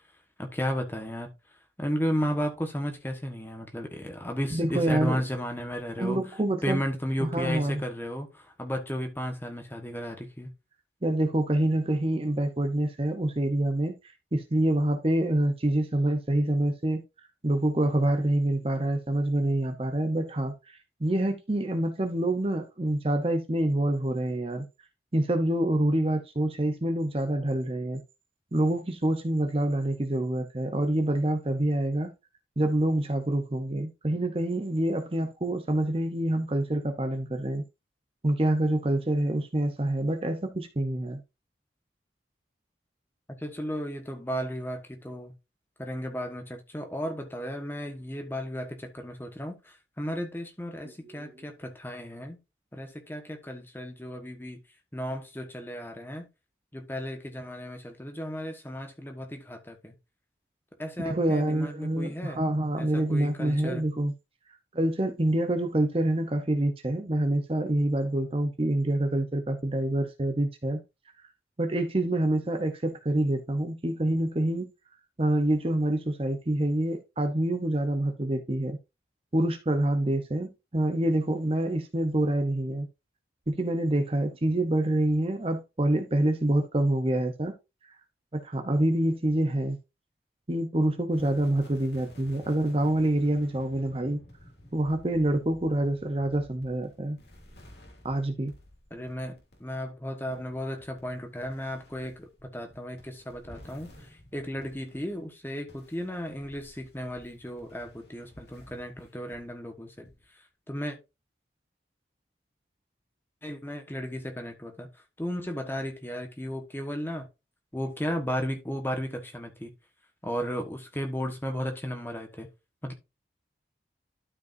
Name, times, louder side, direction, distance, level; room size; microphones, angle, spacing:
voice 1, 0.4-1.3 1.8-6.2 6.6-10.5 43.4-45.3 45.8-52.4 52.7-54.6 54.9-56.3 56.7-59.9 60.8-62.4 62.8-63.8 98.9-103.9 104.3-110.1 110.7-111.0 113.4-114.9 115.2-117.3 117.7-119.7 120.2-122.5 122.8-122.9, equal, 10° left, 1.3 m, -34 dB
voice 2, 4.5-5.2 6.0-6.8 7.2-7.8 11.0-13.9 14.3-17.0 17.4-24.7 25.1-28.0 28.5-32.1 32.6-37.6 38.2-41.2 50.8-51.5 61.0-64.1 64.7-70.8 71.6-74.7 75.2-78.8 79.3-82.9 83.5-87.5 87.8-88.0 88.3-89.8 90.5-94.2 94.7-97.2 98.0-98.5, right 1 dB, 30° right, 0.7 m, -26 dB
sound 1, 91.1-105.3 105.7-109.6 110.0-110.2, left 1 dB, 65° left, 2.7 m, -53 dB
12.5 x 5.2 x 2.6 m
head